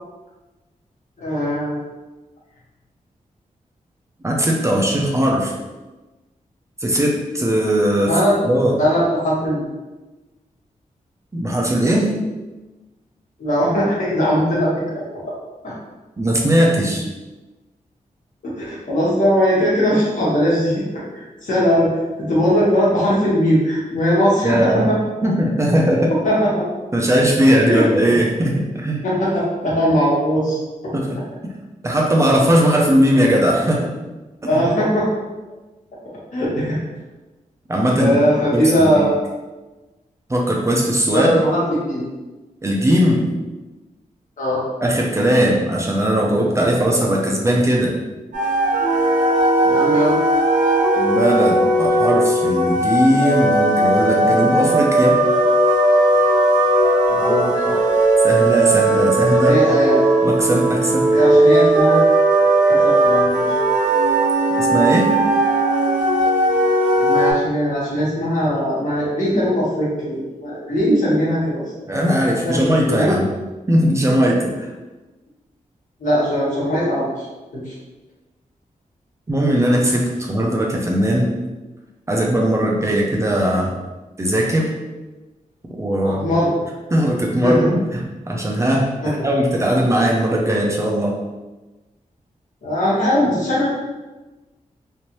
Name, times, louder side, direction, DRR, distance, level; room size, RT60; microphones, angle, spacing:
voice 1, 1.2-1.8 8.1-8.4 8.8-9.7 13.4-15.4 15.6-15.7 18.4-21.9 22.3-25.0 26.2-26.5 27.7-27.9 29.0-30.6 30.8-30.9 34.4-35.1 36.3-36.8 38.0-39.1 41.1-42.0 44.4-44.6 49.6-50.2 57.1-57.8 59.4-60.0 61.1-62.0 62.7-63.6 67.0-71.6 72.4-73.1 76.0-77.2 77.5-77.7 86.0-86.5 87.4-87.7 89.0-89.3 92.6-93.7, equal, 70° left, -7 dB, 1.3 m, -20 dB
voice 2, 4.2-5.5 6.8-8.7 11.3-12.1 16.2-17.1 24.4-24.9 25.2-26.1 26.9-29.0 30.9-31.2 31.8-33.9 34.5-34.6 37.7-38.2 38.5-39.0 40.3-41.3 42.6-43.3 44.8-48.0 51.0-55.2 58.2-59.6 60.2-61.1 64.6-65.1 71.9-73.3 73.7-74.7 79.3-81.3 82.1-83.7 84.2-84.7 85.8-86.2 86.9-91.1, equal, 20° right, -2 dB, 0.5 m, -18 dB
sound 1, 48.3-67.3, right 1 dB, 80° right, 1.0 m, -17 dB
3.1 x 2.6 x 2.9 m, 1.1 s
wide cardioid pair, 110°, 14 cm